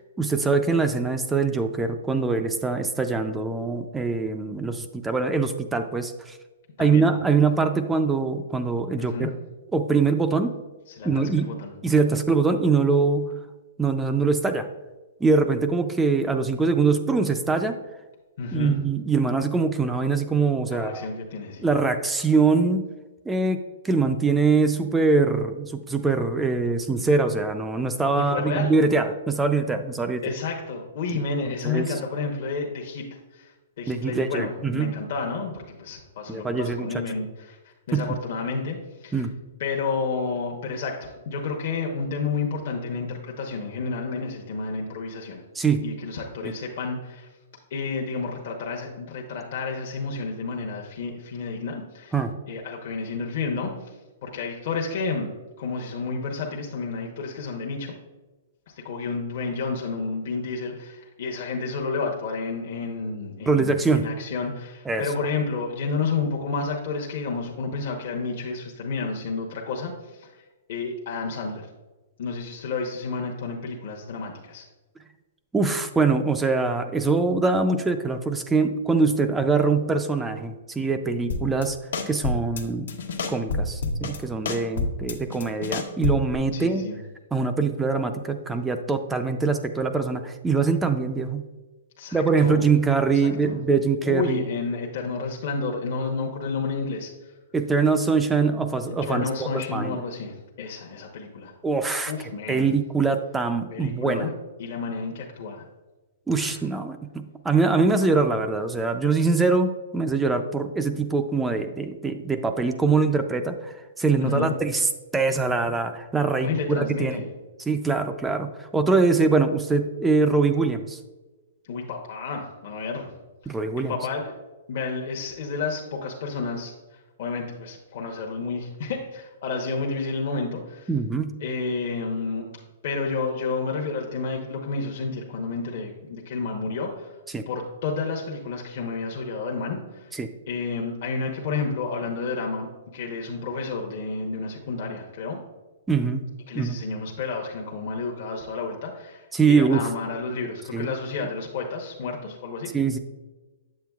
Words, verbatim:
Usted sabe que en la escena esta del Joker, cuando él está estallando eh, en los hospital, bueno, el hospital, pues, hay una, hay una parte cuando, cuando el Ujú. Joker oprime el botón Se le ¿no? atasca el y, botón. y se le atasca el botón y no lo, no, no, no lo estalla. Y de repente como que a los cinco segundos, ¡prum!, se estalla Ujú. y, y el man hace como que una vaina así como, o La sea, reacción que tiene, la sí. reacción eh, que el man tiene es súper, sú- súper eh, sincera, o sea, no, no Y estaba fue li- real. libreteada, no estaba libreteada, no estaba libreteada. Exacto. Uy, men, eso me encanta, Entonces, por ejemplo, de, de Hit. De de Heath Heath Ledger, bueno, Ledger. me Ujú. encantaba, ¿no? Porque pues pasó Ya lo que falleció pasó el con él, muchacho. men, desafortunadamente. Mm. Pero, pero exacto, yo creo que un tema muy importante en la interpretación en general, men, es el tema de la improvisación y de Sí, que los actores sí, sepan, eh, digamos, retratar, esa- retratar esas emociones de manera fi- fidedigna ah, eh, a lo que viene siendo el film, ¿no? Porque hay actores que, como si son muy versátiles, también hay actores que son de nicho. Este cogió un Dwayne Johnson, un Vin Diesel, y esa gente solo le va a actuar en, en, roles de en, en acción. acción. Pero, Eso. por ejemplo, yéndonos un poco más a actores que, digamos, uno pensaba que eran nicho y después terminaron siendo otra cosa, eh, Adam Sandler. No sé si usted lo ha visto, si man actuar en películas dramáticas. Uf, bueno, o sea, eso da mucho de qué hablar porque es que cuando usted agarra un personaje, ¿sí? De películas que son cómicas, ¿sí? Que son de, de, de comedia, y lo Sí, sí, mete sí. a una película dramática, cambia totalmente el aspecto de la persona y lo hacen también, viejo. Vea, por ejemplo, Jim Exacto, Carrey, ve, exacto. ve Jim Uy, Carrey, en Eterno Resplandor, no, no me acuerdo el nombre en inglés. Eternal Sunshine of, a, of an Eternal Spotless Sunshine o Mind. algo así. Esa, esa película. Uf, Uf, qué man. película tan buena. Peliculón. Y la manera en que actúa. Ush, no, man, no. A mí, a mí me hace llorar, la verdad. O sea, yo soy sincero, me hace llorar por ese tipo como de, de, de- de papel y cómo lo interpreta. Se le nota la Ujú. tristeza, la, la, la No, y le raicura que tiene. transmite. Sí, claro, claro. Otro de ese, bueno, usted, eh, Robbie Williams. Uy, papá. A ver. Robbie Mi Williams. papá, vean, es, es de las pocas personas, obviamente, pues conocerlo es muy. Ahora ha sido muy difícil el momento. Ujú. Eh, pero yo, yo me refiero al tema de lo que me hizo sentir cuando me enteré de que el man murió. Sí, Por todas las películas que yo me había soñado del man. sí. Eh, hay una que, por ejemplo, hablando de drama, que él es un profesor de, de una secundaria, creo, Ujú, y que les ujú. enseña a unos pelados que eran como mal educados toda la vuelta, Sí, eh, a uff. amar a los libros. Creo que es La Sí, Sociedad de los Poetas Muertos o algo así. sí, sí.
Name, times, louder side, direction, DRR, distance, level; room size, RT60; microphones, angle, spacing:
voice 1, 0.0-6.4 6.8-9.3 9.7-10.5 11.0-11.5 11.8-13.3 13.8-14.7 15.2-17.8 18.5-21.1 21.6-22.9 23.3-23.6 23.8-30.2 31.4-31.9 33.9-34.9 36.3-36.9 37.9-38.1 39.1-39.3 45.6-45.8 52.1-52.3 63.5-64.1 64.9-65.0 75.5-81.8 82.1-82.9 83.3-86.8 87.3-91.4 92.1-94.4 97.5-100.0 101.6-102.1 102.5-104.3 106.3-117.2 117.7-121.0 123.5-123.9 130.9-131.4 137.3-137.4 140.1-140.3 145.9-146.2 146.5-146.8 149.3-149.9 150.7-150.9 152.7-153.0, right 4 dB, 10° right, 7 dB, 0.3 m, -23 dB
voice 2, 6.8-7.1 9.0-9.3 11.0-11.7 18.4-18.8 20.7-21.7 28.2-28.8 30.2-33.1 33.3-37.6 37.9-39.3 39.6-45.4 45.8-47.3 47.7-52.1 52.5-55.3 55.6-57.9 58.7-70.4 70.7-71.7 72.2-74.6 86.5-87.0 92.0-92.7 93.1-93.6 94.0-97.3 98.9-101.5 102.1-102.7 103.7-104.3 104.6-105.6 106.3-106.7 108.2-108.3 114.2-114.5 116.4-117.3 121.7-123.1 123.4-124.3 124.7-130.9 131.4-132.4 132.8-137.1 137.5-140.1 140.5-142.7 142.9-145.4 146.5-152.7, left 4 dB, 50° left, -1 dB, 0.8 m, -30 dB
sound 1, 81.3-81.6 81.9-82.6 82.9-84.2 84.4-86.3, left 3 dB, 80° left, 0.9 m, -27 dB
8.0 x 7.5 x 2.3 m, 1.2 s
hypercardioid pair, 160°, 0 cm